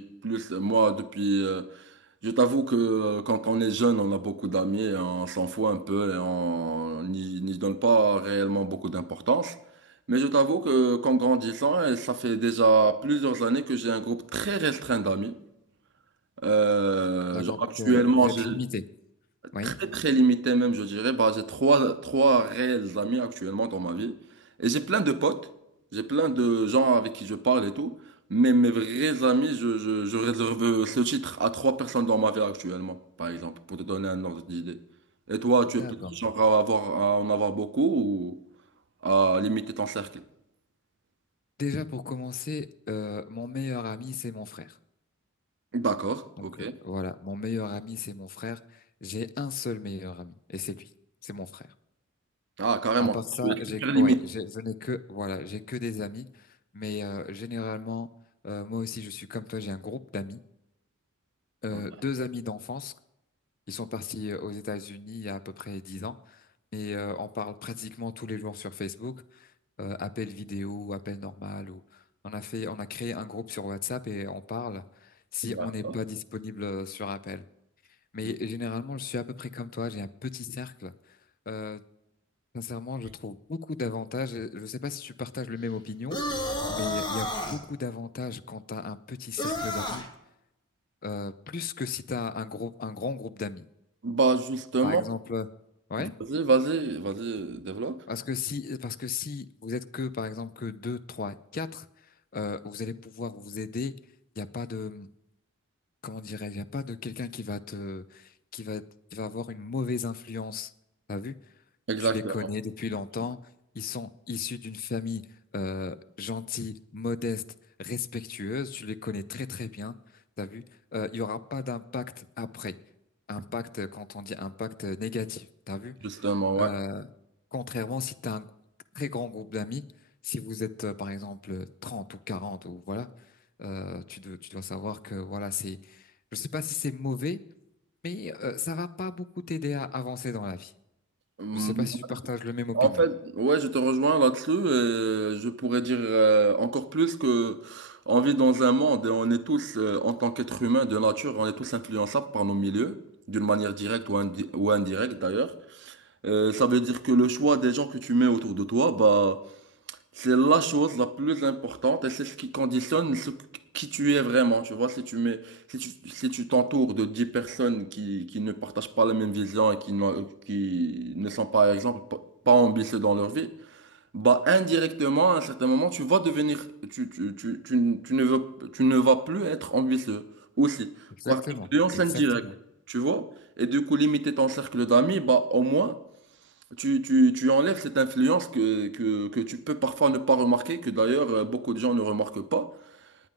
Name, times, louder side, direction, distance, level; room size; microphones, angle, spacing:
voice 1, 0.0-1.7 2.2-9.5 10.1-15.4 16.4-18.6 19.6-24.2 24.6-25.4 25.9-28.0 28.3-34.8 35.3-35.9 36.2-38.3 39.0-40.2 45.7-46.7 52.6-53.2 53.4-53.5 53.8-54.2 61.7-61.8 75.5-75.9 94.0-95.0 96.3-98.0 111.9-112.3 126.0-126.7 141.4-141.9 142.7-153.0 153.3-155.5 155.9-156.0 156.2-159.4 160.2-163.4 163.7-165.4 165.7-172.2 172.5-173.5 174.1-176.7 176.9-180.2 180.6-180.9 181.3-181.4 181.7-182.4 182.9-183.2 183.6-186.0 186.8-192.7, right 3 dB, 55° right, 0.6 m, -25 dB
voice 2, 17.3-18.8 19.5-19.8 35.6-36.2 41.6-44.7 46.4-50.9 51.2-51.7 53.0-56.3 56.7-58.1 58.4-60.4 61.6-62.9 63.7-66.4 66.7-69.5 69.8-71.8 72.2-77.4 78.1-80.9 81.5-81.8 82.5-90.1 91.0-93.7 94.8-95.5 95.9-96.1 98.1-101.9 102.3-104.0 104.4-105.1 106.0-108.8 109.1-110.7 111.1-111.4 112.0-113.4 113.7-115.2 115.5-117.4 117.8-120.0 120.4-120.6 120.9-122.7 123.3-126.2 126.6-127.1 127.5-128.5 128.9-129.8 130.2-133.1 133.6-137.4 138.0-140.7 141.5-143.0 181.2-181.7 182.1-182.5, left 4 dB, 40° left, 0.5 m, -35 dB
sound 1, 86.1-87.6 89.4-90.1, left 1 dB, 20° left, 1.3 m, -31 dB
19.5 x 9.2 x 3.8 m
head